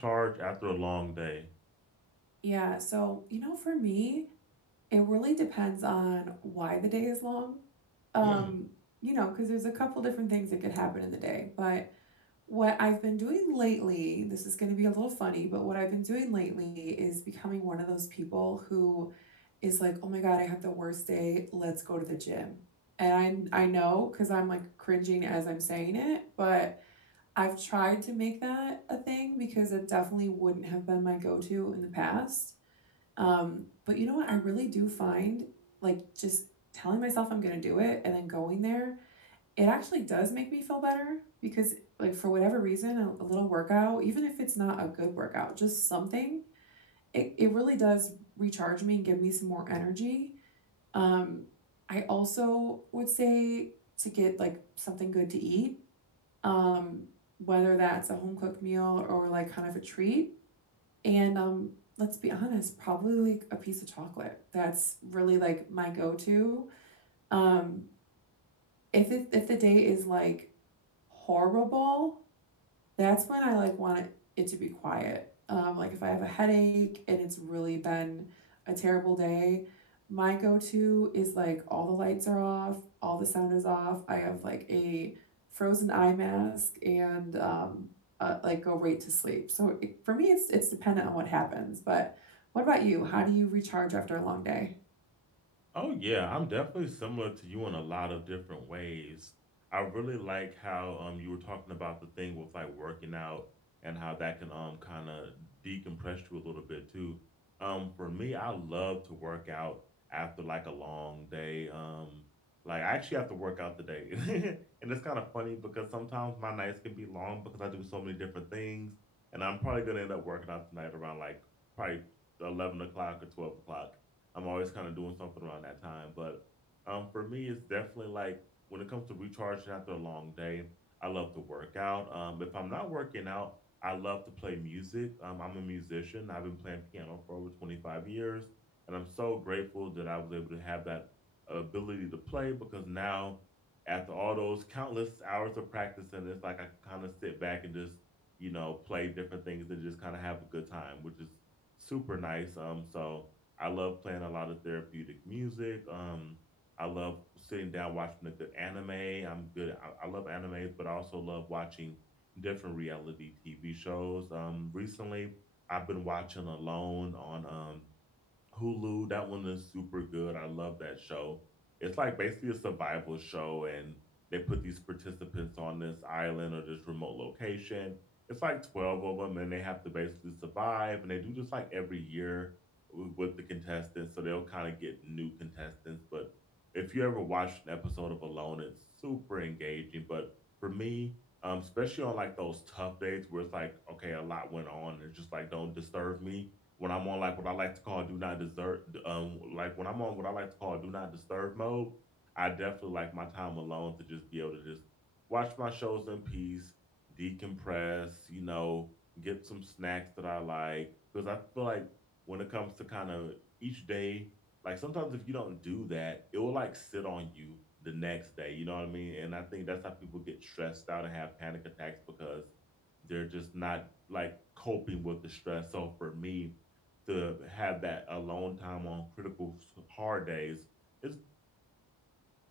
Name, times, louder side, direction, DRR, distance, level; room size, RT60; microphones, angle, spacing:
voice 1, 0.0-1.5 8.2-8.5 95.7-99.3 99.7-103.4 103.8-107.1 107.6-109.7 110.1-112.2 112.6-114.5 114.8-118.9 119.3-121.3 121.8-122.0 122.4-123.9 124.3-126.4 126.9-128.3 128.7-130.6 131.0-133.5 133.8-138.4 138.9-141.0 141.5-143.3 143.9-147.9 148.4-151.3 151.8-153.2 153.6-156.3 156.8-161.9 162.4-165.3 165.7-167.9 168.5-171.4 171.8-174.0 174.3-177.9 178.3-182.5 182.9-186.2 186.7-188.7 189.0-190.2 190.6-191.1 191.4-196.4 196.8-201.9 202.4-204.8 205.3-206.7 207.2-208.8 209.2-210.9 211.1-211.9 212.3-213.3 213.6-214.2 214.6-222.4 223.1-224.3 224.6-226.5 227.1-229.5 229.9-230.6 231.0-231.1, equal, ahead, 4 dB, 0.8 m, -39 dB
voice 2, 2.4-4.2 4.9-7.6 8.1-8.7 9.0-11.8 12.5-19.1 19.6-22.6 23.0-26.7 27.4-32.4 33.2-35.4 35.8-36.4 36.7-38.9 39.2-39.3 39.6-46.4 47.1-50.3 50.9-51.4 51.9-53.6 54.0-54.5 54.8-55.7 56.4-57.0 57.4-60.2 61.0-61.7 62.0-66.9 67.3-67.8 68.9-70.3 71.1-72.1 73.0-74.0 74.5-75.2 75.5-78.2 78.7-79.6 80.1-82.7 83.0-85.1 85.6-87.9 88.2-89.7 90.1-94.7, right 3 dB, 65° right, 3 dB, 1.0 m, -30 dB
Marimba xylophone, 34.3-36.0, right 5 dB, 45° left, 0.8 m, -48 dB
3.4 x 2.9 x 3.4 m, 0.37 s
wide cardioid pair, 65°, 49 cm